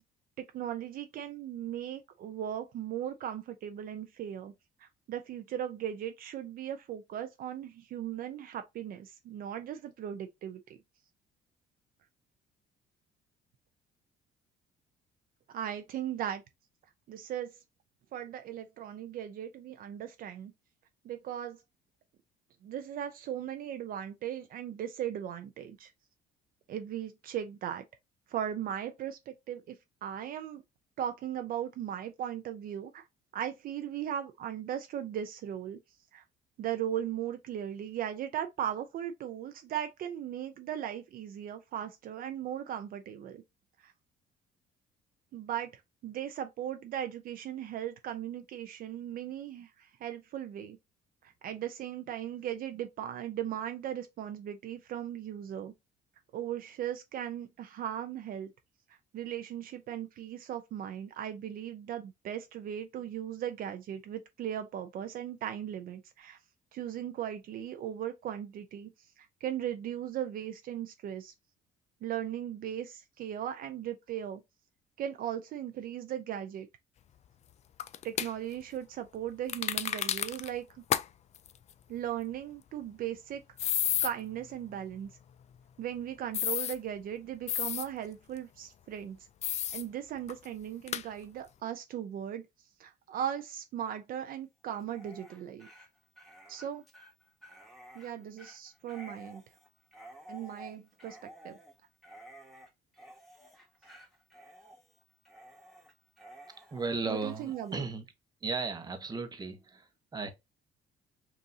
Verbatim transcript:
Technology can make work more comfortable and fair. The future of gadgets should be a focus on human happiness, not just the productivity. I think that this is for the electronic gadget we understand, because this has so many advantage and disadvantage. If we check that, for my perspective, if I am talking about my point of view, I feel we have understood this role the role more clearly. Gadgets are powerful tools that can make the life easier, faster, and more comfortable. But they support the education, health, communication, many helpful way. At the same time, gadget dep- demand the responsibility from user. Overshares can harm health, relationship, and peace of mind. I believe the best way to use the gadget with clear purpose and time limits, choosing quietly over quantity, can reduce the waste and stress. Learning base care and repair can also increase the gadget. Technology should support the human values like learning to basic kindness and balance. When we control the gadget, they become a helpful s- friends. And this understanding can guide the- us toward a smarter and calmer digital life. So, yeah, this is from my end and my perspective. Well, What do you uh, think about? yeah, yeah, absolutely. I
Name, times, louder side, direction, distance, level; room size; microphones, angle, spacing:
voice 1, 0.4-4.5 4.8-10.6 15.5-16.4 17.1-17.6 18.1-20.5 21.0-21.6 22.6-25.9 26.7-27.8 28.3-30.6 31.0-33.1 33.3-35.8 36.1-36.2 36.6-43.4 43.8-43.9 45.3-50.8 51.2-55.7 56.3-58.5 58.9-66.4 66.7-68.9 69.2-71.3 72.0-74.4 75.0-76.7 78.0-80.8 81.9-83.4 84.0-85.1 85.8-89.2 89.7-92.4 92.8-95.7 96.5-96.8 97.9-99.4 100.3-101.6 107.1-107.8, right 10 dB, 60° right, 0.6 m, -38 dB
sound 1, 77.8-78.3 79.5-80.5 80.9-81.0 81.3-81.5 83.6-84.1 86.3-86.8 87.5-87.9 89.4-89.8 90.3-90.4 90.9-91.0, left 10 dB, 40° left, 0.4 m, -31 dB
Dog, 94.8-107.8, right 1 dB, ahead, 1.5 m, -53 dB
voice 2, 106.7-108.0 108.4-110.3, right 4 dB, 25° right, 0.9 m, -35 dB
5.4 x 2.6 x 2.7 m
cardioid pair, 110°, 17 cm